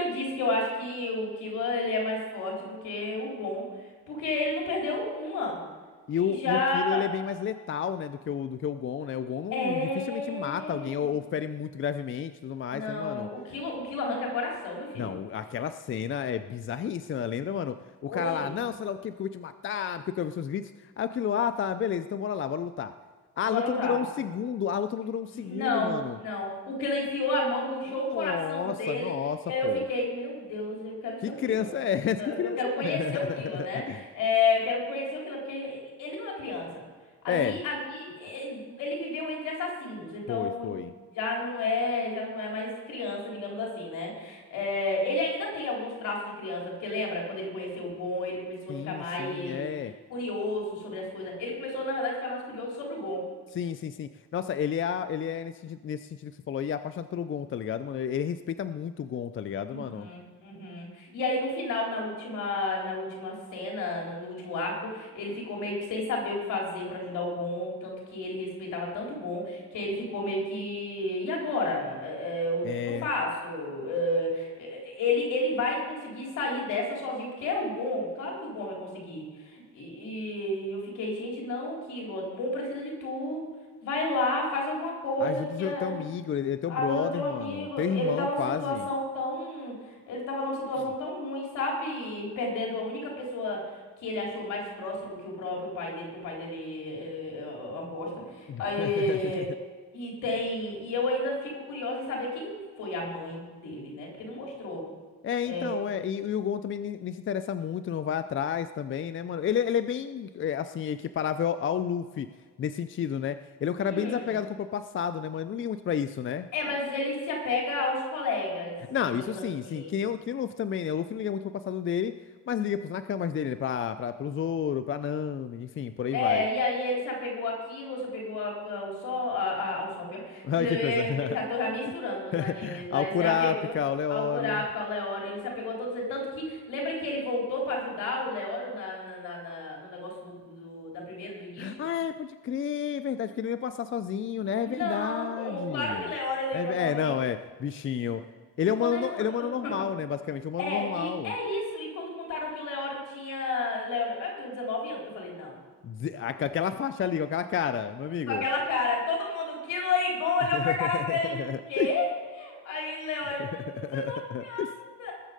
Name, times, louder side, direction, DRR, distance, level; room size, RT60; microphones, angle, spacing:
voice 1, 0.0-3.7 4.1-5.6 6.1-7.1 9.5-11.1 12.7-15.2 18.1-18.5 23.5-24.0 25.4-26.0 26.2-29.1 29.4-31.7 32.2-36.8 37.2-40.8 41.1-49.6 50.1-53.2 59.7-83.4 83.8-86.0 86.7-89.7 90.1-93.6 94.0-99.5 99.9-104.8 105.4-105.7 113.8-114.3 116.5-118.8 119.2-120.0 126.1-133.8 134.1-141.8 144.6-147.1 148.0-148.3 148.8-149.7 150.6-155.5 158.3-161.4 161.7-162.1 162.3-164.7 165.0-165.1, left 2 dB, 85° left, -2 dB, 4.1 m, -31 dB
voice 2, 6.1-13.3 14.9-17.8 18.0-20.7 21.0-22.9 23.4-26.2 28.1-29.4 29.6-29.8 31.2-34.0 37.3-37.6 40.3-40.9 48.7-49.9 53.5-60.1 72.6-73.1 85.2-88.9 98.5-99.4 105.2-112.3 112.6-116.5 118.9-122.2 122.5-126.5 130.4-131.4 132.3-134.6 141.6-146.1 146.5-148.2 148.6-151.3 155.8-158.4 160.5-161.9 163.4-163.5 163.8-164.7, left 8 dB, 40° left, 12 dB, 0.5 m, -31 dB
19.5 x 7.4 x 5.2 m, 1.6 s
cardioid pair, 90°, 30 cm